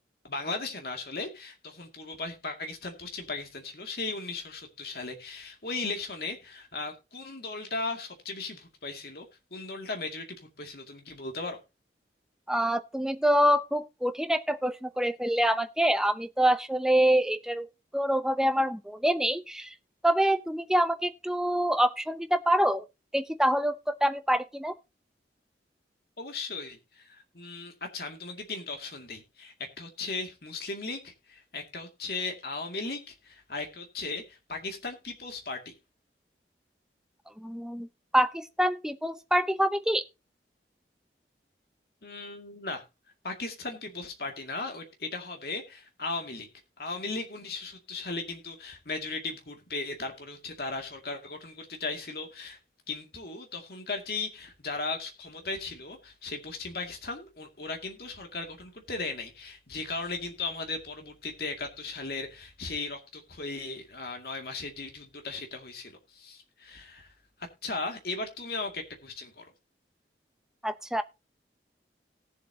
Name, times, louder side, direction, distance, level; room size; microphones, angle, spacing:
voice 1, 0.2-9.3 9.5-11.6 26.2-35.7 42.0-42.8 43.2-46.5 46.8-52.6 52.9-67.1 67.6-69.4, left 3 dB, 60° left, 2.3 m, -37 dB
voice 2, 12.5-17.7 17.9-19.7 20.0-22.8 23.1-24.7 37.4-37.9 38.1-40.0 70.6-71.0, equal, 5° right, 0.6 m, -26 dB
18.5 x 7.3 x 2.8 m
head